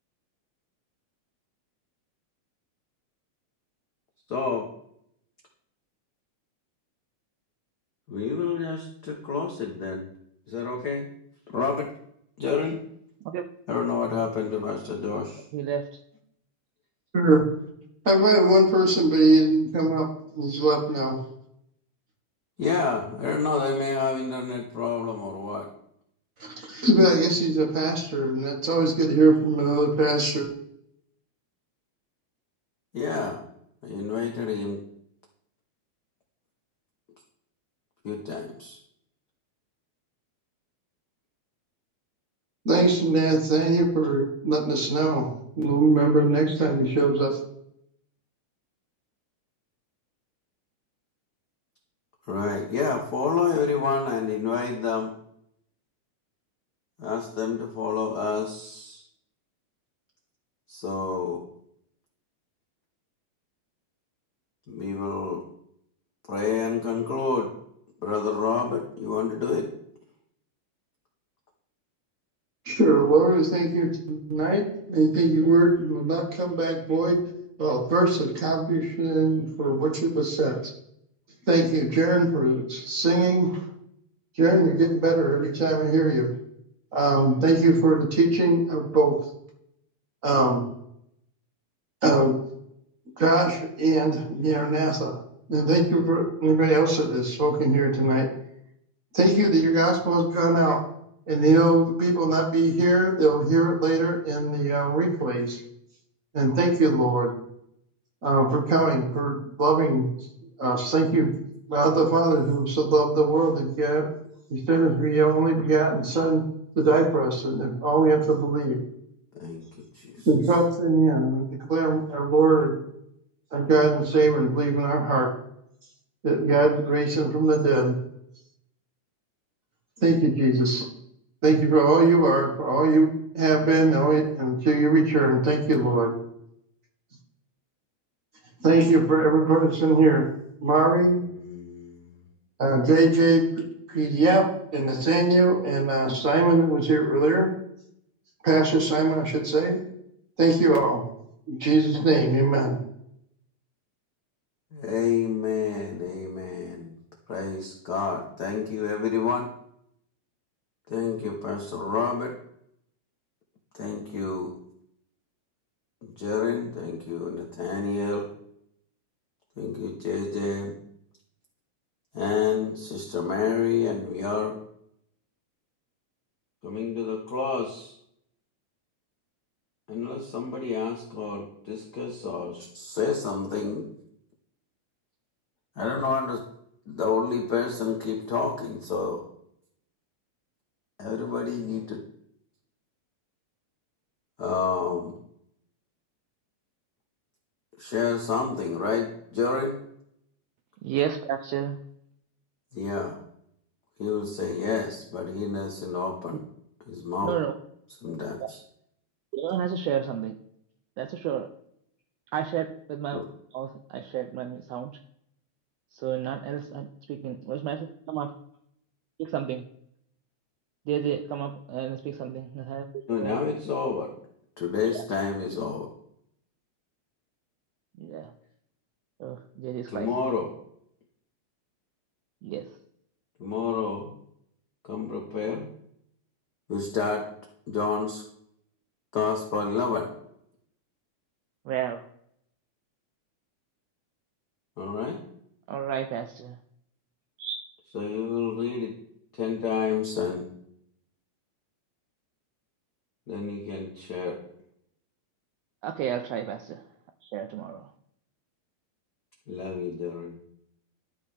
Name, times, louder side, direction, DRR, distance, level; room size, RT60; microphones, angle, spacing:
voice 1, 4.3-4.7 8.1-10.1 10.5-11.1 11.5-11.9 12.4-12.8 13.7-15.4 22.6-25.7 32.9-33.4 33.8-34.8 38.0-38.8 52.3-55.1 57.0-59.0 60.7-61.4 64.7-65.4 66.3-67.5 68.0-69.7 119.4-120.3 141.1-142.1 154.7-157.0 157.3-159.5 160.9-162.4 163.7-164.5 166.0-168.3 169.6-170.8 172.1-174.5 176.6-178.0 179.9-183.9 185.8-186.4 186.9-189.2 191.0-192.0 194.4-195.1 197.8-199.8 202.7-203.2 204.0-206.4 206.9-207.4 208.0-208.6 213.1-213.3 223.1-224.1 224.6-225.9 229.9-230.5 233.4-234.1 234.9-235.7 236.7-237.2 237.7-238.2 239.1-240.1 244.8-245.2 247.9-248.9 249.3-250.4 253.3-254.4 259.5-260.3, left 6 dB, 85° left, 2 dB, 0.8 m, -29 dB
voice 2, 15.5-15.8 200.8-201.8 207.2-207.5 209.3-210.4 211.0-211.5 212.3-213.2 213.5-214.9 216.0-218.3 219.2-219.6 220.9-222.8 223.2-223.4 224.9-225.0 228.0-228.3 229.2-230.1 232.4-232.6 241.7-242.0 245.7-246.5 247.4-247.6 255.8-256.8 257.3-257.8, right 10 dB, 80° right, 8 dB, 1.5 m, -31 dB
voice 3, 17.1-17.4 18.1-20.1 20.4-21.2 26.4-30.5 42.7-45.3 45.6-47.4 72.7-77.2 77.6-80.6 81.5-83.5 84.4-86.3 86.9-89.1 90.2-90.6 92.0-92.4 93.2-95.2 95.5-98.3 99.1-100.8 101.3-105.6 106.3-107.3 108.2-110.1 110.6-111.3 111.7-114.0 114.5-116.4 116.8-118.8 120.3-122.8 123.5-125.3 126.2-128.0 130.0-130.9 131.4-136.1 138.6-140.3 140.6-141.2 142.6-143.6 143.9-144.5 144.7-147.5 148.4-149.8 150.4-151.0 151.5-152.8, right 2 dB, 35° right, 0 dB, 1.7 m, -21 dB
12.5 x 5.4 x 3.4 m, 0.70 s
omnidirectional pair, 3.4 m